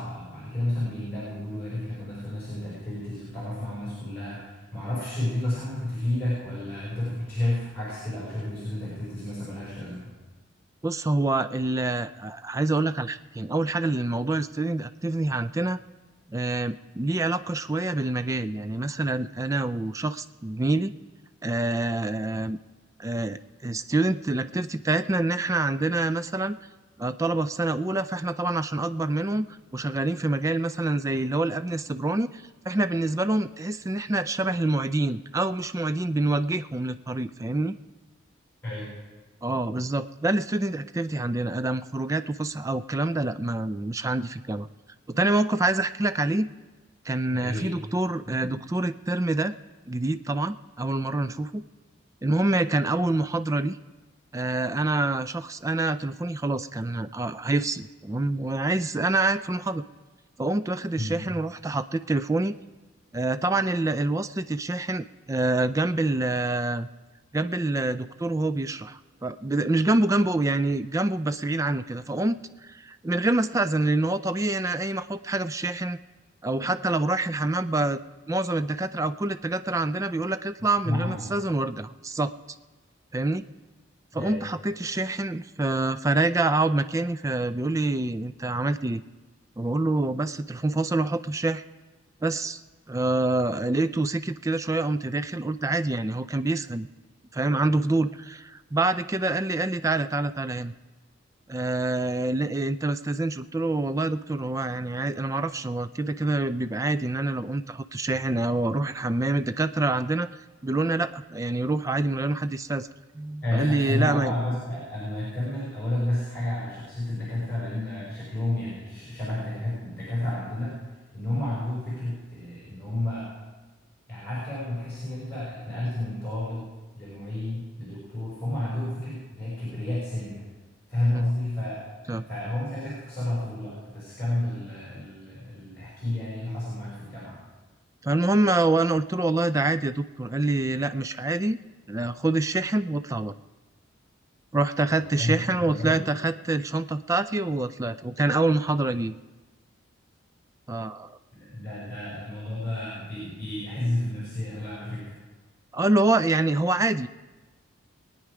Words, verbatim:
كده مثلًا بيندهوا يقولوا يا ريتنا كنا دخلنا سينما activities وتتعرّفنا على الناس كلّها، ما أعرفش دي نصيحة ممكن تفيدك والّا أنت كنت شايف عكس كده أو شايف إن student activities مثلًا ما لهاش لازمة؟ بُص، هو ال ع عايز أقول لك على حاجتين، أول حاجة ال موضوع الstudent activity عندنا آآ ليه علاقة شوية بالمجال، يعني مثلًا أنا وشخص زميلي آآ آآ الstudent الactivity بتاعتنا إن إحنا عندنا مثلًا آآ طلبة في سنة أولى، فإحنا طبعًا عشان أكبر منهم وشغالين في مجال مثلًا زي اللي هو الأمن السيبراني، فإحنا بالنسبة لهم تحس إن إحنا شبه المعيدين أو مش معيدين، بنوجّههم للطريق، فاهمني؟ أيوه. آه بالضبط، ده الstudent activity عندنا، أدم خروجات وفُسح أو الكلام ده لأ، ما مش عندي في الجامعة. وتاني موقف عايز أحكي لك عليه، كان في إيه؟ دكتور آآ دكتور الترم ده جديد طبعًا، أول مرّة نشوفه، المهم كان أول محاضرة ليه آآ أنا شخص أنا تليفوني خلاص كان آه هيفصل تمام، وعايز أنا قاعد في المحاضرة، فقُمت واخد إمم. الشاحن ورُحت حطيت تليفوني آآ طبعًا ال الوصلة الشاحن آآ جنب ال جنب الدكتور وهو بيشرح، فبد مش جنبه جنبه يعني جنبه بس بعيد عنه كده، فقُمت من غير ما أستأذن، لإن هو طبيعي أنا أي ما أحط حاجة في الشاحن أو حتى لو رايح الحمام ب معظم الدكاترة أو كل الدكاترة عندنا بيقول لك اطلع من غير ما آه. تستأذن وارجع، بالضبط، فاهمني؟ فقُمت أيوه. حطيت الشاحن ف فراجع أقعد مكاني، فبيقول لي: "أنت عملت إيه؟" فباقول له: "بس التليفون فاصل وهاحطه في الشاحن." بس آآ لقيته سِكِت كده شوية، قُمت داخل قُلت عادي يعني هو كان بيسأل، فاهم، عنده فضول. بعد كده قال لي قال لي: "تعالَ، تعالَ، تعالَ هنا." آآ ل أنت ما تستأذنش، قُلت له: "والله يا دكتور هو يعني عا أنا ما أعرفش هو كده، كده بيبقى عادي إن أنا لو قُمت أحُط الشاحن أو أروح الحمام، الدكاترة عندنا بيقولوا لنا لأ، يعني روح عادي من غير ما حد يستأذن." آآ فقال خ لي: خلّيني "لأ ما" أقاطعك بس ق قبل ما تكمّل، أولًا بس حاجة على شخصية الدكاترة لإن شكلهم يعني ش شبه دكات الدكاترة عندنا، إن هم عندهم فكرة آآ إن هم يعني عارف كده لمّا تحس إن أنت اتنقلت من طالب لمُعيد لدكتور، فهُم عندهم فكرة اللي هي كبرياء سِنّة، فاهم قصدي؟ ف آه. فهو مش عايزك تكسرها طول الوقت، بس كمّل ال ال احكِ لي يعني إيه اللي حصل معاك في الجامعة؟ فالمهم وأنا قُلت له: "والله ده عادي يا دكتور." قال لي: "لأ مش عادي، آآ خُد الشاحن واطلع برّه." رُحت أخدت تمام، الشاحن وطلعت وبعدين؟ أخدت الشنطة بتاعتي وطلعت، وكان أول محاضرة ليّا. ف ده ده الموضوع ده بي بيحِز في النفسية أوي على فكرة. آه اللي هو يعني هو عادي.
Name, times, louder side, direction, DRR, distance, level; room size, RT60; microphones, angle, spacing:
voice 1, 0.0-10.1 38.6-38.9 47.3-47.7 48.2-48.4 61.0-61.2 80.8-81.2 84.1-84.4 113.4-120.8 121.1-123.3 124.1-126.7 126.9-130.4 130.9-131.8 132.0-137.4 144.9-146.0 151.3-155.1, left 1 dB, 10° left, -9 dB, 5.2 m, -31 dB
voice 2, 10.8-15.8 16.3-20.9 21.4-22.6 23.0-26.6 27.0-29.5 29.7-37.8 39.4-44.7 45.1-46.5 47.1-49.6 49.9-51.6 52.2-53.8 54.3-59.8 60.4-62.6 63.1-66.9 67.3-76.0 76.4-78.0 78.3-82.3 83.1-83.4 84.1-89.0 89.6-91.6 92.2-92.6 92.9-96.9 97.3-100.7 101.5-112.9 113.1-114.3 131.1-131.3 132.1-132.3 138.0-141.6 141.9-143.3 144.5-149.1 150.7-151.2 155.7-157.1, right 2 dB, 15° right, 12 dB, 0.3 m, -26 dB
21.0 x 9.4 x 4.9 m, 1.3 s
head